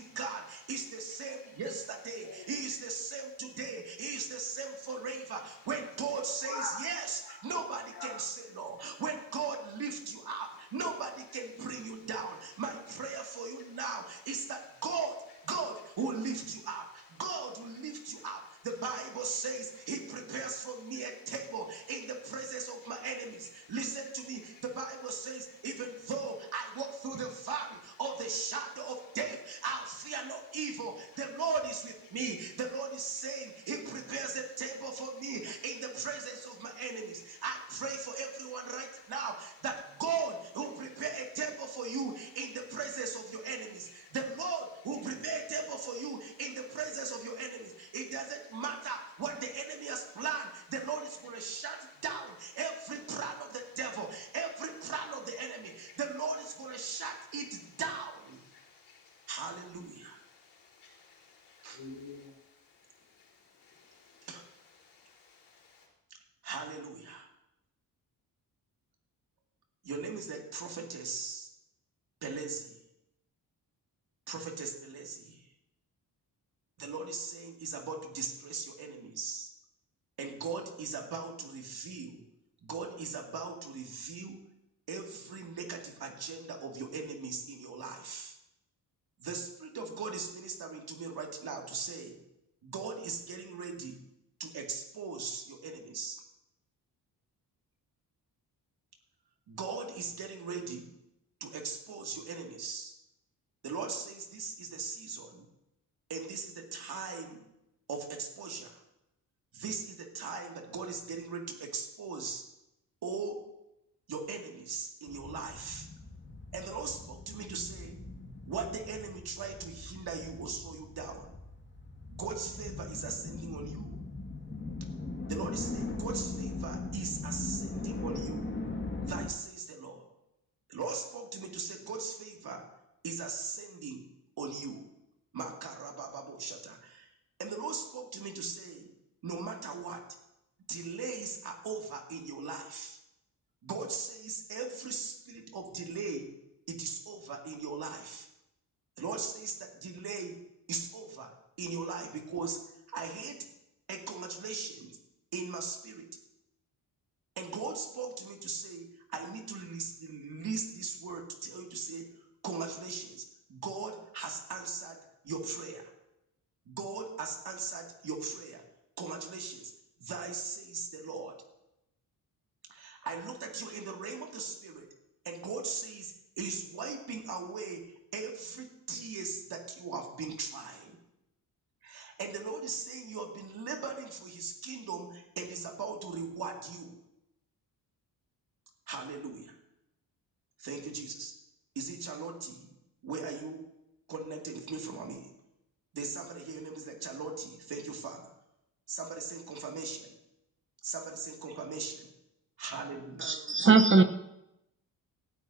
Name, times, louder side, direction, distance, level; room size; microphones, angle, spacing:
voice 1, 0.0-58.4 59.3-60.2 61.6-61.8 64.2-64.5 66.4-67.3 69.8-71.5 72.2-72.7 74.3-75.4 76.8-79.5 80.2-82.2 82.6-84.4 84.9-88.4 89.2-92.2 92.6-94.0 94.4-96.2 99.5-100.9 101.4-102.9 103.6-105.5 106.1-107.5 107.9-108.8 109.5-112.5 113.0-113.6 114.1-115.9 116.5-118.0 118.4-121.3 122.1-124.0 125.3-128.5 129.0-130.0 130.7-132.7 133.0-134.1 134.4-134.9 135.3-137.1 137.4-138.9 139.2-140.1 140.7-143.0 143.6-146.3 146.7-148.3 149.0-150.4 150.7-152.6 152.9-153.5 153.9-155.0 155.3-156.1 157.4-162.1 162.4-163.2 163.5-165.9 166.7-168.6 169.0-169.7 170.0-171.4 172.7-174.9 175.2-181.0 181.8-187.0 188.9-189.6 190.6-191.4 191.8-192.7 193.0-193.7 194.1-195.3 195.9-198.3 198.9-200.1 200.8-202.1 202.6-203.2, right 5 dB, 70° right, 2.4 m, -39 dB
voice 2, 58.5-59.3 60.3-62.4 63.2-63.3 63.6-64.3 64.8-65.8, left 4 dB, 90° left, 4.1 m, -47 dB
sound 1, 115.1-129.3, left 3 dB, 30° left, 1.9 m, -40 dB
voice 3, 203.2-204.0, right 4 dB, 30° right, 1.0 m, -21 dB
18.5 x 13.0 x 2.8 m
cardioid pair, 80°, 39 cm